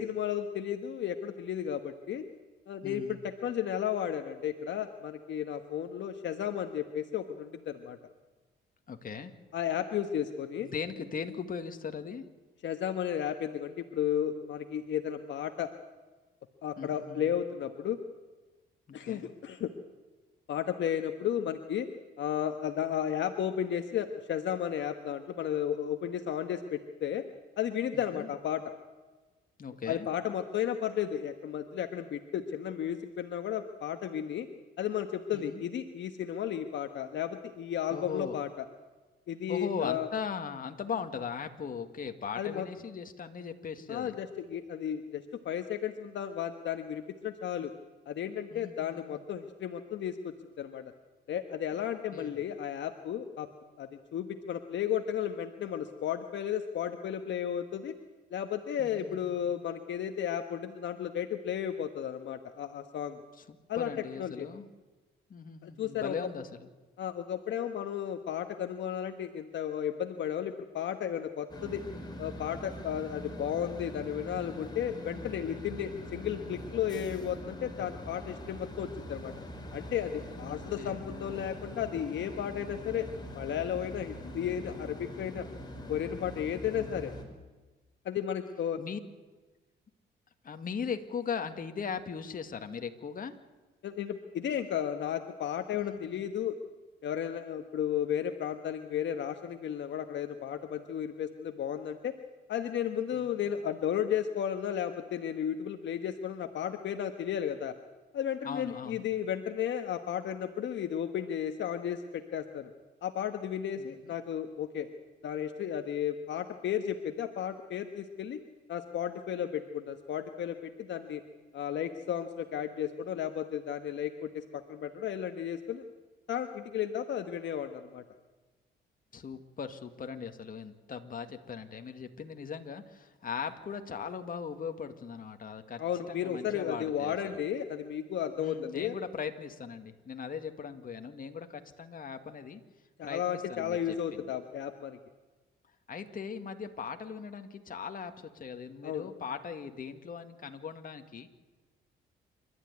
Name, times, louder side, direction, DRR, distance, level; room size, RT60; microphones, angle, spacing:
voice 1, 0.0-2.2 2.7-8.0 9.5-10.7 12.6-15.7 16.6-18.0 18.9-19.7 20.5-21.9 22.2-27.2 27.6-28.6 29.9-34.5 34.8-38.6 39.3-40.1 42.4-42.7 43.9-47.7 48.1-50.9 51.3-53.5 53.8-57.9 58.3-63.2 63.7-63.9 64.2-64.5 65.6-66.1 67.0-71.8 72.2-79.3 79.7-85.4 85.9-87.1 88.0-88.8 93.8-96.5 97.0-102.1 102.5-107.7 108.1-112.7 113.0-114.9 115.2-118.4 118.7-121.2 121.5-125.8 126.3-128.0 135.8-138.9 143.0-145.0 148.8-149.1, left 9 dB, 70° left, 6 dB, 1.3 m, -34 dB
voice 2, 2.8-3.2 8.9-9.3 10.6-12.2 16.8-17.3 18.9-19.3 27.9-28.3 29.6-30.1 35.3-35.6 37.9-38.4 39.5-44.1 48.5-49.2 52.1-52.4 58.8-59.5 63.4-64.7 65.3-66.7 80.5-81.0 86.6-86.8 88.8-89.0 90.4-93.4 95.7-96.3 103.1-103.3 108.4-109.0 113.8-114.1 129.1-137.4 138.4-142.6 143.0-144.3 145.9-151.3, left 6 dB, 45° left, 6 dB, 2.0 m, -39 dB
sound 1, 71.5-87.2, equal, 20° left, 4.9 m, -43 dB
28.0 x 13.0 x 9.7 m, 1.2 s
cardioid pair, 90°, 20 cm